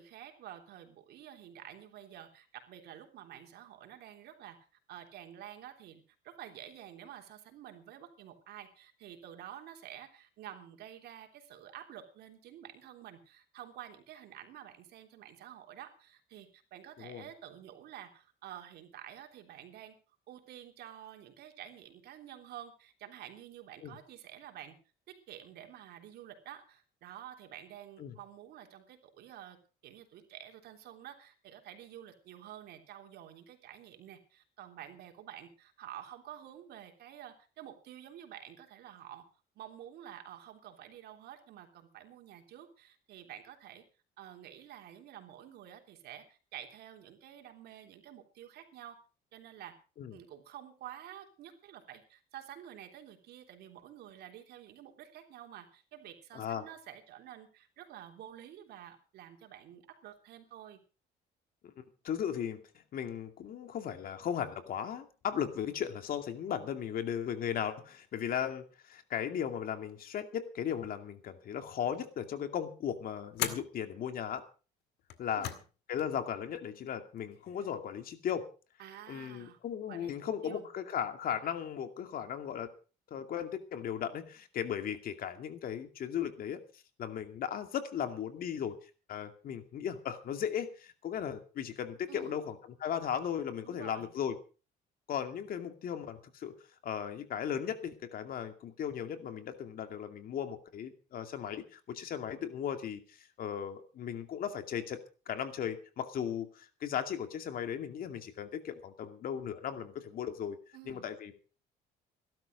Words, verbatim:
khác vào thời buổi, ơ, hiện đại như bây giờ, đặc biệt là lúc mà mạng xã hội nó đang rất là, ờ, tràn lan á, thì rất là dễ dàng để mà so sánh mình với bất kỳ một ai. Thì từ đó nó sẽ ngầm gây ra cái sự áp lực lên chính bản thân mình thông qua những cái hình ảnh mà bạn xem trên mạng xã hội đó. Thì bạn có Đúng rồi. thể tự nhủ là, ờ, hiện tại á thì bạn đang ưu tiên cho những cái trải nghiệm cá nhân hơn, chẳng hạn như như bạn có Ừm. chia sẻ là bạn tiết kiệm để mà đi du lịch đó. Đó, thì bạn đang Ừm. mong muốn là trong cái tuổi, ờ, kiểu như, tuổi trẻ, tuổi thanh xuân đó, thì có thể đi du lịch nhiều hơn nè, trau dồi những cái trải nghiệm nè. Còn bạn bè của bạn họ không có hướng về cái, ơ, cái mục tiêu giống như bạn, có thể là họ mong muốn là, ờ, không cần phải đi đâu hết nhưng mà cần phải mua nhà trước. Thì bạn có thể, ờ, nghĩ là giống như là mỗi người á thì sẽ chạy theo những cái đam mê, những cái mục tiêu khác nhau, cho nên là, ừm, Ừm. cũng không quá nhất thiết là phải so sánh người này tới người kia, tại vì mỗi người là đi theo những cái mục đích khác nhau mà. Cái việc so sánh nó À. sẽ trở nên rất là vô lý và làm cho bạn áp lực thêm thôi. Ừm, ừm. Thực sự thì mình cũng không phải là không hẳn là quá áp lực về cái chuyện là so sánh bản thân mình với đ với người nào đâu. Bởi vì là cái điều mà làm mình stress nhất, cái điều mà làm mình cảm thấy là khó nhất ở trong cái công cuộc mà dành dụm tiền để mua nhà á, là cái là rào cản lớn nhất đấy chính là mình không có giỏi quản lý chi tiêu. Ừm, À, quản không lý mình chi không có một tiêu. cái khả khả năng một cái khả năng, gọi là, thói quen tiết kiệm đều đặn ấy. Kể bởi vì kể cả những cái chuyến du lịch đấy á, là mình đã rất là muốn đi rồi. À, mình nghĩ là, ờ, nó dễ, có nghĩa là mình chỉ cần tiết kiệm đâu Ừm. khoảng tầm hai ba tháng thôi là mình có Đúng thể làm rồi. được rồi. Còn những cái mục tiêu mà thực sự, ờ, như cái lớn nhất đi, cái cái mà mục tiêu nhiều nhất mà mình đã từng đạt được là mình mua một cái, ờ, xe máy, một chiếc xe máy tự mua thì, ờ, mình cũng đã phải trầy trật cả năm trời. Mặc dù cái giá trị của chiếc xe máy đấy mình nghĩ là mình chỉ cần tiết kiệm khoảng tầm đâu nửa năm là mình có thể mua được rồi. Nhưng mà Ừm. tại vì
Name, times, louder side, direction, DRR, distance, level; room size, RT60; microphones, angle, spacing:
voice 1, 0.0-20.0 20.3-24.8 25.1-29.6 29.8-39.2 39.5-43.8 44.2-49.0 49.3-49.8 50.1-60.8 75.3-75.6 78.8-79.6 79.9-80.1 80.4-80.7 92.1-92.4 93.6-94.1 110.7-111.1, right 11 dB, 75° right, 4 dB, 3.4 m, -50 dB
voice 2, 62.0-62.6 62.9-74.4 75.2-75.5 75.9-78.5 79.1-82.7 83.1-86.6 87.0-88.8 89.1-94.4 95.1-96.5 96.8-105.0 105.3-110.6 110.9-111.4, left 9 dB, 60° left, 8 dB, 2.4 m, -37 dB
sound 1, 71.8-72.2 73.3-73.7 75.0-75.7 76.0-76.1 77.2-77.7, left 11 dB, 75° left, 2.1 m, -39 dB
16.0 x 12.5 x 5.2 m, 0.36 s
cardioid pair, 110°, 17 cm